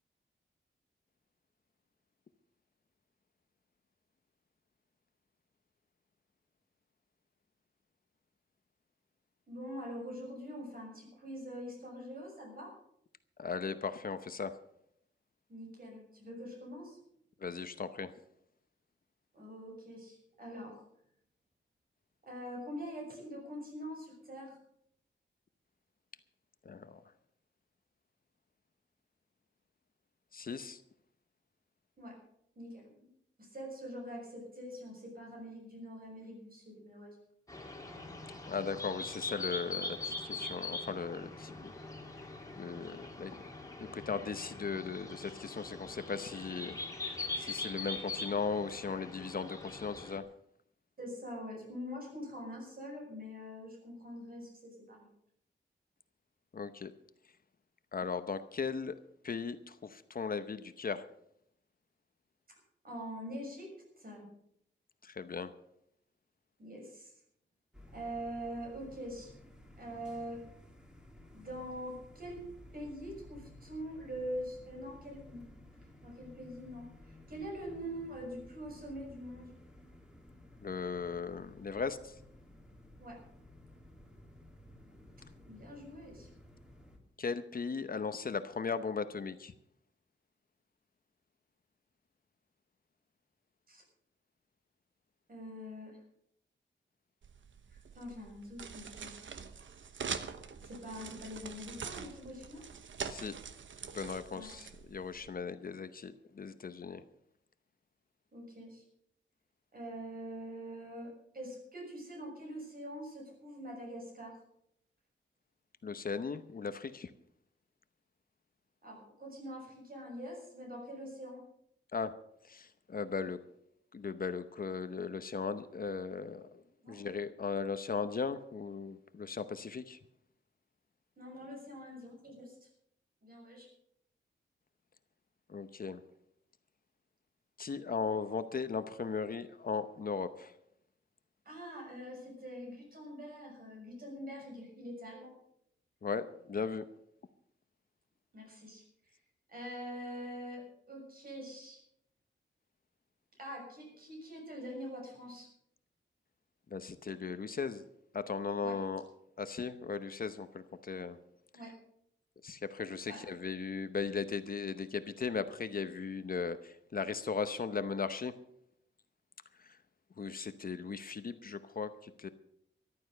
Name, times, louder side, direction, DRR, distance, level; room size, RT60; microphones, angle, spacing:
voice 1, 9.5-12.7 15.5-17.0 19.3-20.7 22.2-24.6 32.0-32.1 32.5-33.1 33.4-37.2 51.0-55.1 62.8-63.7 64.0-64.3 66.6-67.1 67.9-69.3 69.8-70.4 71.3-72.4 72.7-75.4 76.0-79.5 83.0-83.2 85.5-86.3 93.7-93.8 95.3-96.0 97.7-99.1 100.6-102.6 104.3-104.5 108.3-108.8 109.7-114.3 118.8-121.4 126.8-127.0 131.2-132.7 133.2-133.7 141.4-145.3 148.3-149.2 149.5-150.6 150.9-151.8 153.4-155.5 158.6-158.7 161.5-161.7 163.1-163.3, equal, 50° right, 1 dB, 6.6 m, -44 dB
voice 2, 13.4-14.5 17.4-18.1 26.6-27.0 30.3-30.8 38.5-41.7 42.6-43.4 43.8-46.8 47.4-50.2 56.5-56.9 57.9-59.0 59.2-61.0 65.0-65.5 80.6-82.1 87.2-89.5 103.0-103.3 103.9-107.0 115.8-117.1 121.9-122.1 122.5-123.4 123.9-126.6 126.9-130.0 135.5-136.0 137.6-140.5 146.0-146.8 156.7-157.8 158.1-159.0 159.4-161.2 162.4-168.3 169.6-169.8 170.2-172.3, left 5 dB, 50° left, 11 dB, 0.8 m, -37 dB
sound 1, 37.5-50.2, left 3 dB, 15° left, 2.3 m, -42 dB
sound 2, 67.7-87.0, left 1 dB, 5° right, 2.6 m, -56 dB
sound 3, 97.2-105.3, right 6 dB, 85° right, 1.0 m, -44 dB
14.5 x 11.5 x 6.6 m, 0.73 s
wide cardioid pair, 145°, 19 cm